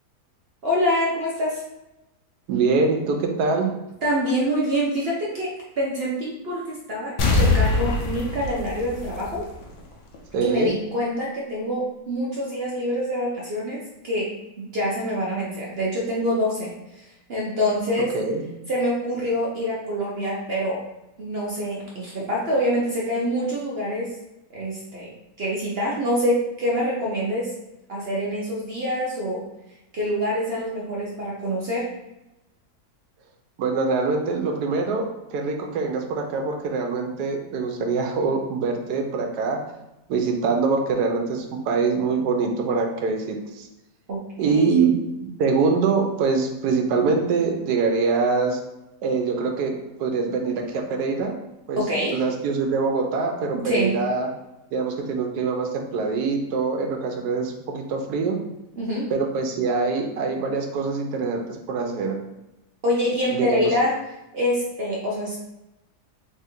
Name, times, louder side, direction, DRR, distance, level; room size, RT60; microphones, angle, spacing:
voice 1, 0.6-1.6 4.0-9.4 10.4-17.0 17.3-18.1 18.7-20.8 21.2-24.1 24.5-25.1 25.4-27.5 27.9-29.4 29.9-31.9 44.1-44.7 51.8-52.2 53.5-54.0 58.8-59.1 62.8-64.0 64.3-65.4, equal, 55° right, -4 dB, 0.7 m, -25 dB
voice 2, 2.5-3.7 10.3-10.7 18.1-18.4 33.6-39.6 40.1-43.7 44.4-45.0 45.4-48.6 49.0-51.4 51.7-51.8 52.1-54.3 54.7-58.4 59.1-62.2 63.3-63.7, right 4 dB, 75° right, 3 dB, 1.1 m, -24 dB
sound 1, 7.2-9.8 10.1-10.2, left 3 dB, 80° left, 1.3 m, -23 dB
3.5 x 2.5 x 4.2 m, 0.94 s
omnidirectional pair, 1.8 m